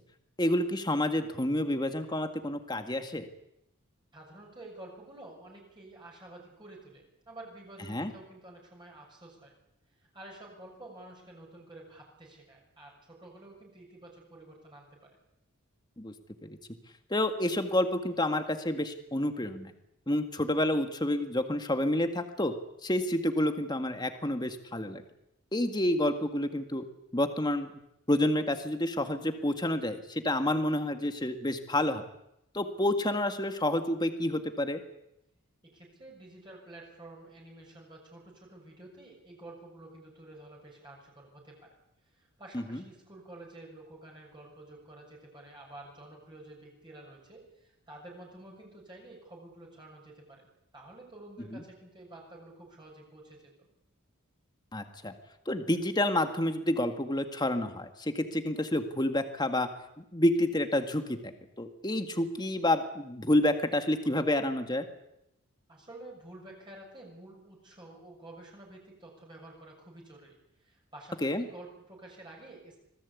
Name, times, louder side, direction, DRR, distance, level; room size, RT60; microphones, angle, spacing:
voice 1, 0.4-3.3 7.9-8.1 16.0-16.1 16.4-16.6 17.1-19.7 20.1-22.5 22.8-25.0 25.5-26.8 27.1-27.7 28.1-32.0 32.5-34.8 42.5-42.8 51.5-51.6 54.7-55.1 55.5-59.7 60.0-64.9 71.2-71.5, left 1 dB, 20° left, 7 dB, 1.9 m, -29 dB
voice 2, 4.1-9.5 10.1-15.1 35.7-41.7 42.1-50.4 50.7-53.7 65.7-72.8, right 2 dB, 20° right, -2 dB, 6.5 m, -50 dB
26.0 x 18.5 x 8.5 m, 0.81 s
head